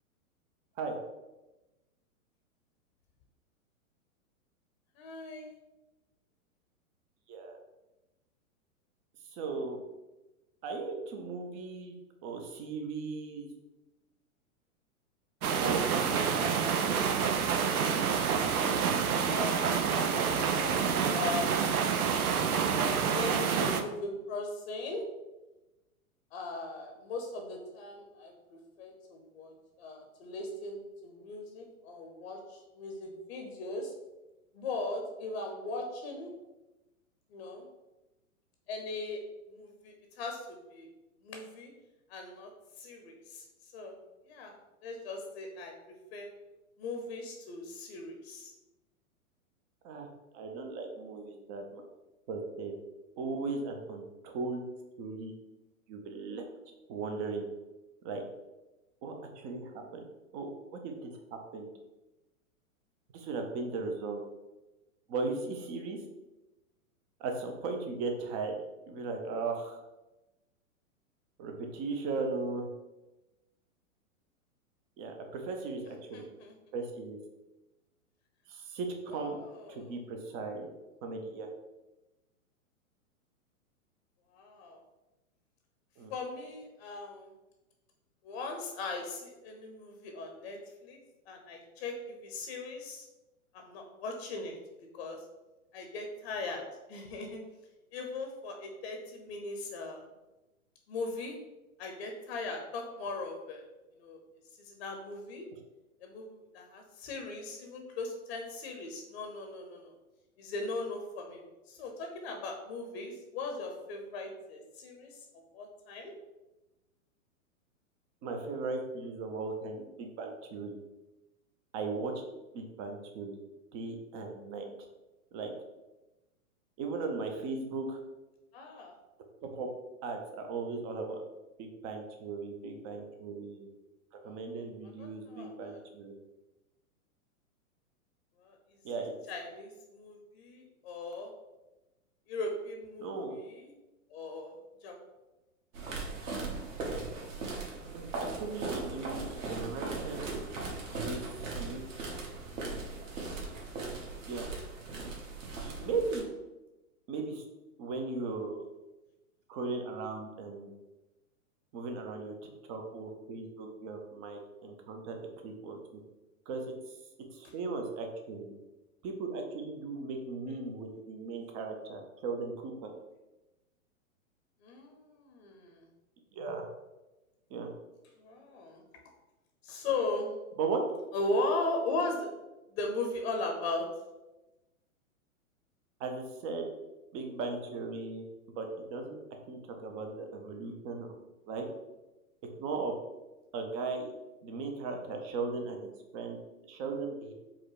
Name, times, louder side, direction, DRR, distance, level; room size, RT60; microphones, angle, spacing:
voice 1, 5.0-5.5 16.4-16.8 19.2-21.7 22.6-25.0 26.3-33.9 34.5-36.3 37.3-37.7 38.7-39.2 39.5-40.9 41.2-41.7 42.1-42.5 42.8-43.4 43.7-44.0 44.3-44.5 44.8-45.7 46.1-46.3 46.8-48.5 76.1-76.5 79.1-79.9 84.3-84.8 86.1-87.3 88.2-91.0 91.3-93.1 93.5-94.6 94.9-95.2 95.7-97.4 97.9-100.0 100.9-101.4 101.8-103.6 104.0-104.2 104.6-105.5 106.0-109.9 110.4-115.2 115.5-116.1 128.5-128.9 134.2-134.4 135.0-135.8 138.4-138.6 139.3-141.3 142.3-143.1 143.5-143.7 144.1-144.6 144.8-144.9 174.6-175.8 178.2-178.8 179.6-180.3 181.1-182.3 182.7-183.9, left 2 dB, 45° left, 3 dB, 0.8 m, -38 dB
voice 2, 9.3-9.8 10.6-12.0 12.2-13.5 15.6-15.8 49.8-50.1 50.3-51.8 52.3-52.7 53.2-54.6 55.0-55.3 55.9-56.4 56.9-57.4 58.0-58.2 59.0-60.0 60.3-61.1 61.5-61.7 63.1-64.2 65.1-66.0 67.2-68.5 68.9-69.8 71.4-72.7 75.0-76.2 76.7-77.2 78.5-79.4 79.7-80.7 81.0-81.5 86.0-86.1 105.5-105.6 118.2-120.7 121.7-122.2 122.5-123.4 123.7-124.6 125.3-125.5 126.8-128.0 129.4-129.7 130.0-131.2 131.6-133.7 134.2-136.1 138.8-139.1 143.0-143.4 147.9-150.3 151.0-151.3 151.6-151.8 154.2-154.5 155.6-156.3 157.1-157.4 157.8-158.6 159.5-160.7 161.7-165.2 165.4-166.0 166.5-166.7 167.3-168.5 169.0-172.9 176.3-176.7 177.5-177.7 180.6-180.8 186.0-186.7 187.1-188.2 188.6-189.2 189.5-191.1 191.5-191.6 192.6-192.9 193.5-194.1 194.4-195.8 196.1-196.4 196.6-197.3, right 4 dB, 20° right, 3 dB, 0.4 m, -37 dB
Water mill - mill wheel from through the window, 15.4-23.8, right 6 dB, 85° right, 0.6 m, -28 dB
sound 1, 145.7-156.2, right 3 dB, 60° right, 1.5 m, -38 dB
4.8 x 2.2 x 4.6 m, 1.0 s
hypercardioid pair, 130°, 42 cm